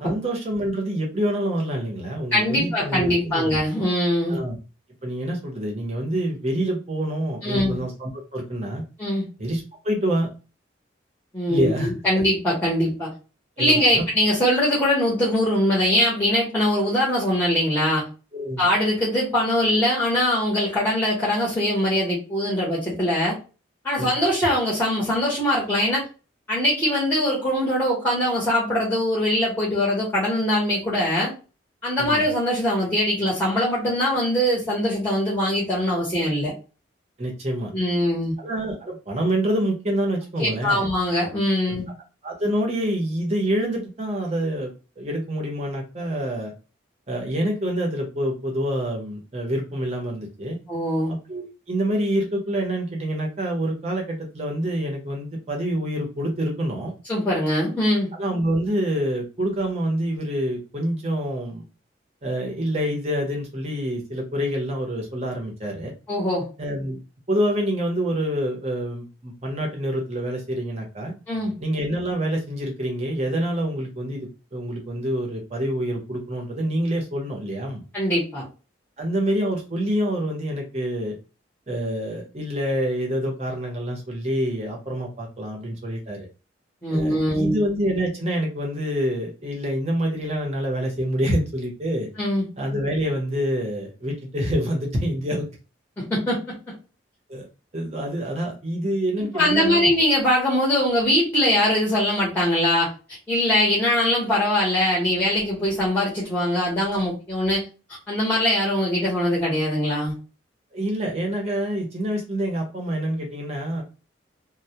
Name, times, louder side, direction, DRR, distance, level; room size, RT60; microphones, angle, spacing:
voice 1, 0.0-3.5 4.3-4.6 5.0-8.8 9.4-10.3 11.5-11.9 13.6-14.0 18.3-18.6 24.0-24.2 32.0-32.3 37.2-37.7 38.4-40.9 41.7-41.8 42.2-46.5 47.1-50.6 51.1-56.9 58.2-61.6 62.2-65.9 66.6-67.0 67.3-71.1 71.6-77.8 79.0-81.2 81.7-86.3 86.9-92.1 92.6-95.5 97.3-97.5 97.7-99.9 110.7-113.8, equal, 35° right, 0 dB, 0.7 m, -26 dB
voice 2, 2.3-4.4 7.4-7.8 9.0-9.3 11.3-13.1 13.6-18.0 18.6-23.4 23.8-26.0 26.5-31.3 31.8-36.5 37.7-38.4 40.4-41.9 50.7-51.1 57.1-58.1 66.1-66.5 71.3-71.5 77.9-78.4 86.8-87.5 92.2-92.5 96.0-96.7 99.3-107.6 108.1-110.1, left 1 dB, 10° left, -6 dB, 0.8 m, -22 dB
2.2 x 2.1 x 2.7 m, 0.33 s
head